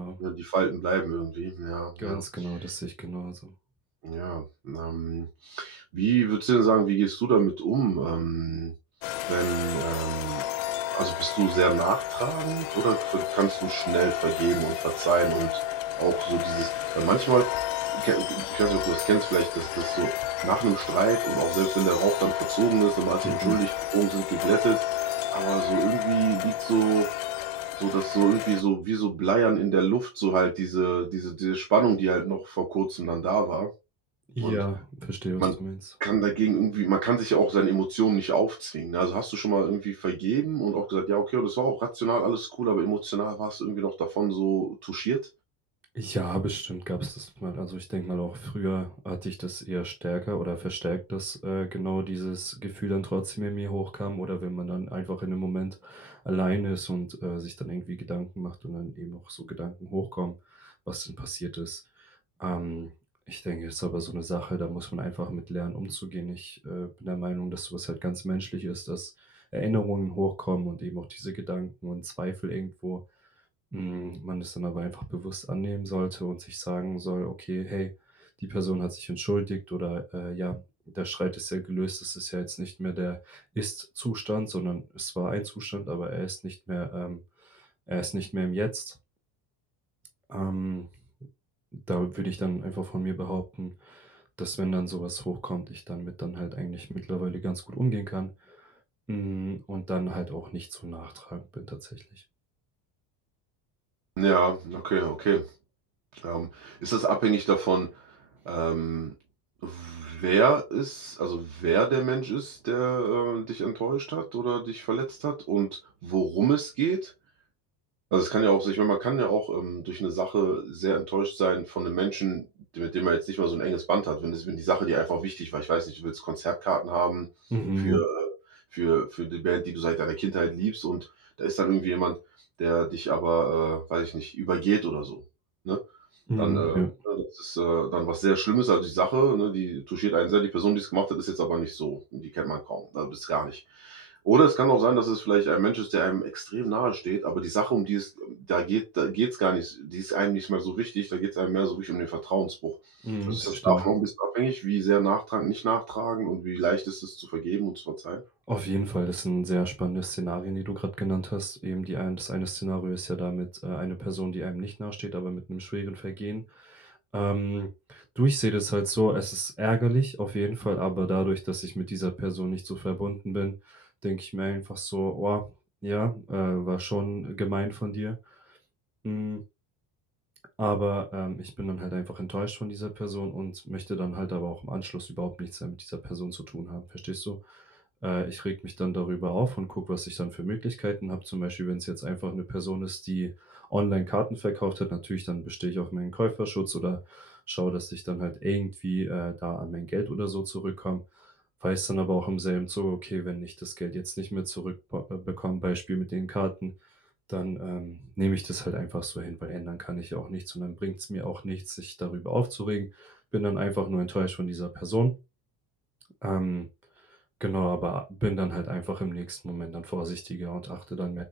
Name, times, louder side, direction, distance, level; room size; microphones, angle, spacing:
voice 1, 0.2-2.7 4.0-8.7 9.3-10.4 10.9-17.6 17.9-20.1 20.4-27.1 27.8-33.7 34.4-34.6 35.4-35.5 36.0-45.2 104.2-105.4 106.2-107.9 108.5-109.1 109.6-115.7 116.0-117.1 118.1-122.4 122.7-127.3 127.8-131.0 131.4-132.2 132.6-135.2 135.6-135.8 136.4-136.8 137.1-158.2, right 6 dB, 65° right, 1.0 m, -26 dB
voice 2, 2.0-3.5 23.2-23.6 34.4-35.9 45.9-62.9 63.3-73.0 73.7-80.6 80.9-88.9 90.3-90.9 91.7-98.7 99.1-102.2 127.5-128.0 136.3-136.9 153.0-153.8 158.5-175.4 175.8-178.6 179.0-179.4 180.6-201.3 201.6-206.7 207.3-215.2 216.2-216.7 217.4-221.2, right 2 dB, 5° right, 0.4 m, -31 dB
sound 1, 9.0-28.6, left 13 dB, 80° left, 0.5 m, -31 dB
4.0 x 2.9 x 2.6 m
cardioid pair, 125°, 47 cm